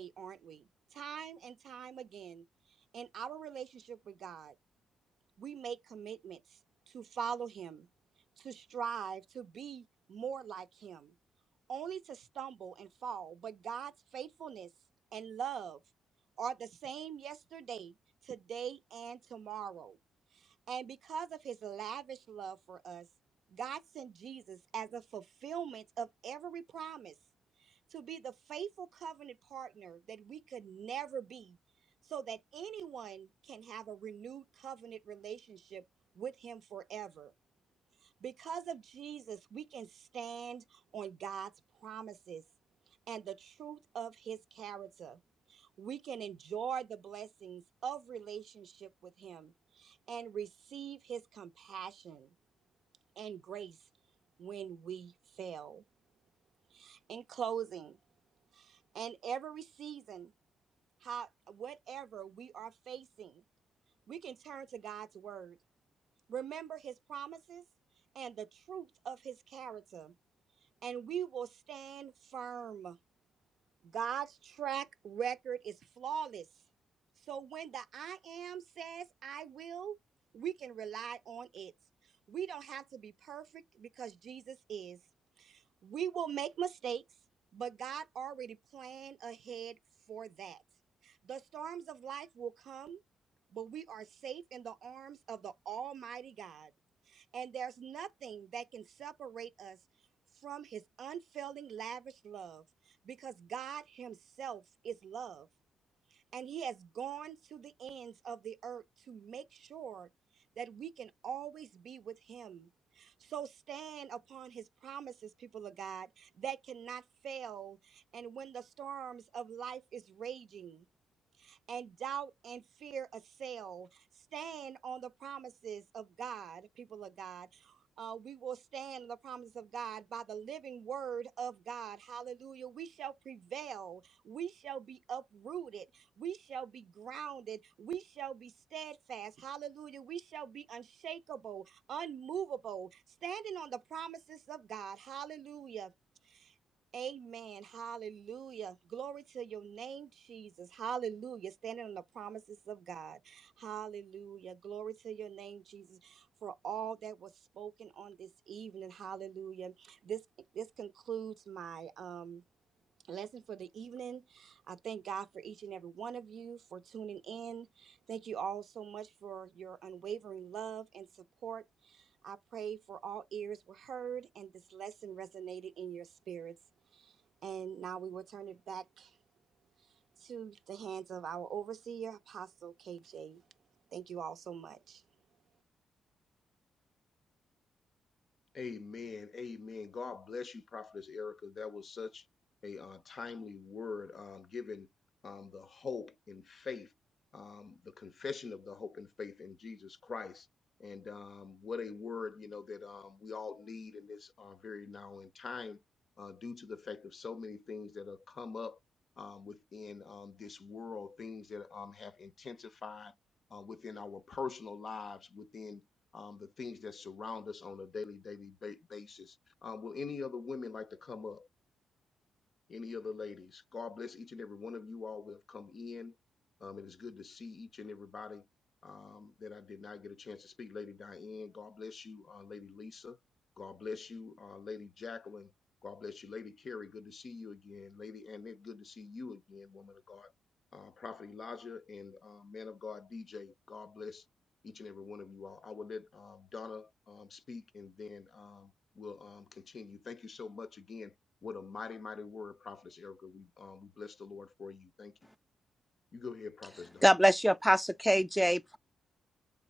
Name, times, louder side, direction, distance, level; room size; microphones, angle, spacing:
voice 1, 0.0-2.4 2.9-4.6 5.4-6.6 6.9-7.9 8.4-11.1 11.7-14.7 15.1-15.8 16.4-18.0 18.2-20.0 20.3-23.1 23.5-27.2 27.6-31.6 32.0-35.8 36.2-37.3 38.2-41.5 41.8-42.4 43.1-45.2 45.5-52.3 53.2-53.8 54.4-55.8 56.7-58.0 58.5-60.3 61.0-63.4 64.1-65.6 66.3-67.6 68.1-70.1 70.8-73.0 73.8-76.5 77.3-80.0 80.3-81.7 82.3-85.0 85.4-87.0 87.5-89.8 90.1-90.6 91.0-93.0 93.5-96.7 97.1-99.8 100.4-105.5 106.1-110.1 110.6-112.7 112.9-120.9 121.4-124.0 124.3-145.9 146.3-146.5 146.9-160.2 160.5-162.4 163.1-171.1 171.4-176.5 176.9-177.1 177.4-179.2 180.2-183.4 183.9-185.0, right 8 dB, 70° right, 0.4 m, -43 dB
voice 2, 188.5-192.3 192.6-194.9 195.2-196.9 197.3-200.5 200.8-205.8 206.2-208.8 209.2-213.1 213.5-215.8 216.1-219.4 219.6-221.5 222.7-226.1 226.6-228.4 228.8-233.2 233.6-235.5 235.8-240.3 240.7-244.2 244.6-251.1 251.4-255.1 256.1-257.0, left 5 dB, 55° left, 0.5 m, -44 dB
voice 3, 257.0-258.8, equal, ahead, 0.4 m, -25 dB
3.1 x 2.4 x 4.1 m
cardioid pair, 65°, 0 cm